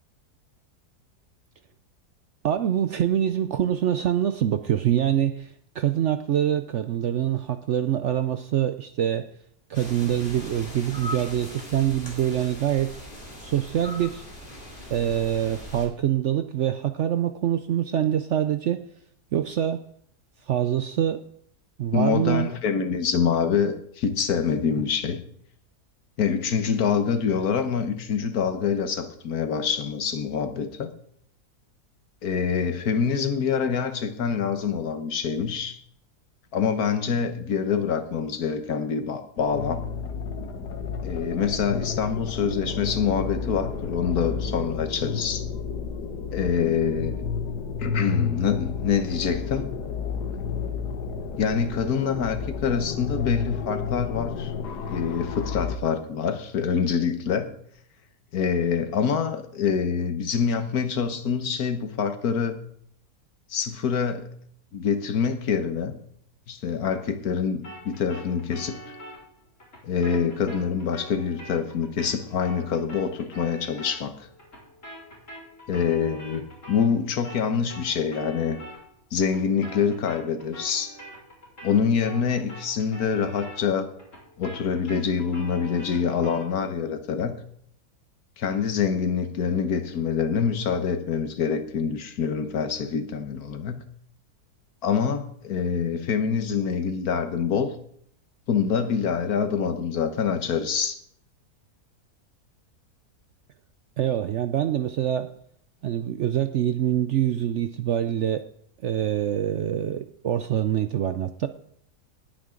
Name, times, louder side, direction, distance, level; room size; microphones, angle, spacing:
voice 1, 2.4-9.3 9.7-13.0 13.4-14.3 14.9-18.8 19.3-19.8 20.5-21.3 21.8-22.5 104.0-105.3 105.8-108.5 108.8-111.5, right 10 dB, 65° right, 0.7 m, -25 dB
sound 1, 9.7-15.9, left 1 dB, 30° left, 2.9 m, -40 dB
voice 2, 21.9-25.2 26.2-30.9 32.2-35.8 36.5-39.8 41.0-45.4 46.3-47.2 47.8-49.7 51.4-54.5 54.9-57.5 58.3-62.6 63.5-64.3 64.7-66.0 66.5-68.8 69.8-74.2 75.7-78.6 79.1-80.9 81.6-83.9 84.4-87.3 88.4-93.8 94.8-97.7 98.5-101.0, left 6 dB, 70° left, 1.6 m, -25 dB
sound 2, 39.4-55.8, left 6 dB, 90° left, 1.6 m, -31 dB
sound 3, 67.6-77.0 77.2-86.5, equal, 50° left, 5.0 m, -44 dB
19.0 x 8.8 x 3.8 m
omnidirectional pair, 1.7 m